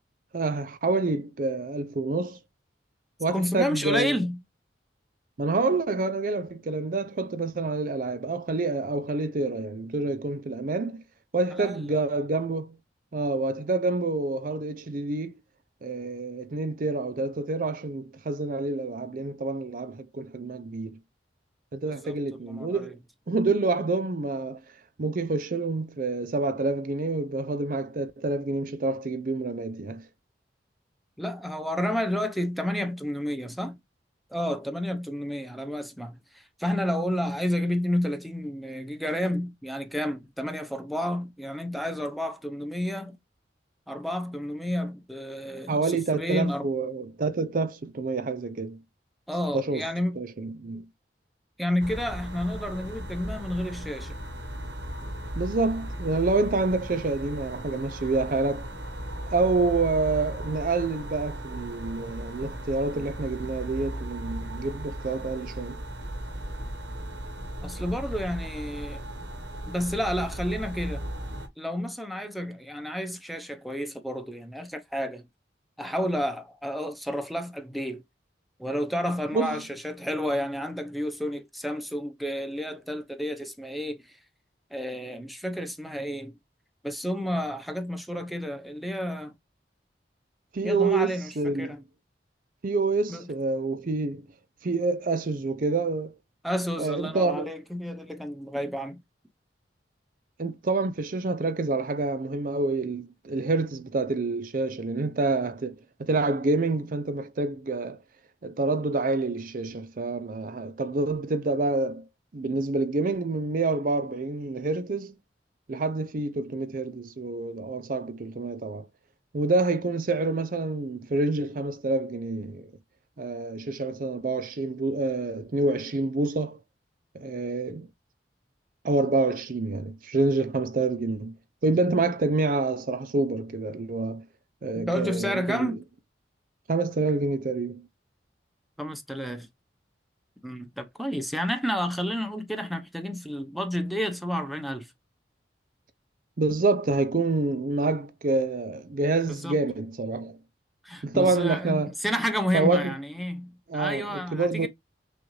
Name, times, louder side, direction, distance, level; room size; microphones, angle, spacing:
voice 1, 0.3-2.4 3.2-4.2 5.4-11.0 11.3-12.8 13.1-15.3 15.8-21.0 21.7-23.0 23.3-24.6 25.0-30.1 45.7-48.8 49.5-49.8 50.2-50.8 55.4-58.7 59.3-65.8 79.3-79.6 90.5-91.7 92.6-94.2 94.6-96.1 96.8-97.5 100.4-108.0 108.4-112.0 112.3-115.1 115.7-118.9 119.3-122.7 123.2-126.6 127.1-127.9 128.8-131.3 131.6-134.3 134.6-135.8 136.7-137.9 146.4-150.4 151.0-151.9 152.5-152.9 153.7-154.7, right 3 dB, 50° right, 0.5 m, -27 dB
voice 2, 3.3-4.4 11.6-12.0 21.9-22.9 31.2-33.8 34.3-43.2 43.9-46.7 49.3-50.2 51.6-54.1 67.6-69.0 69.7-71.0 71.6-75.2 75.8-78.0 78.6-84.2 84.7-86.3 86.8-89.3 90.6-91.8 93.1-93.3 96.4-99.0 134.7-135.8 138.8-139.5 140.4-144.9 149.3-149.6 150.8-154.7, equal, ahead, 0.6 m, -31 dB
sound 1, 51.8-71.5, right 1 dB, 80° right, 1.2 m, -37 dB
6.2 x 2.5 x 3.1 m
head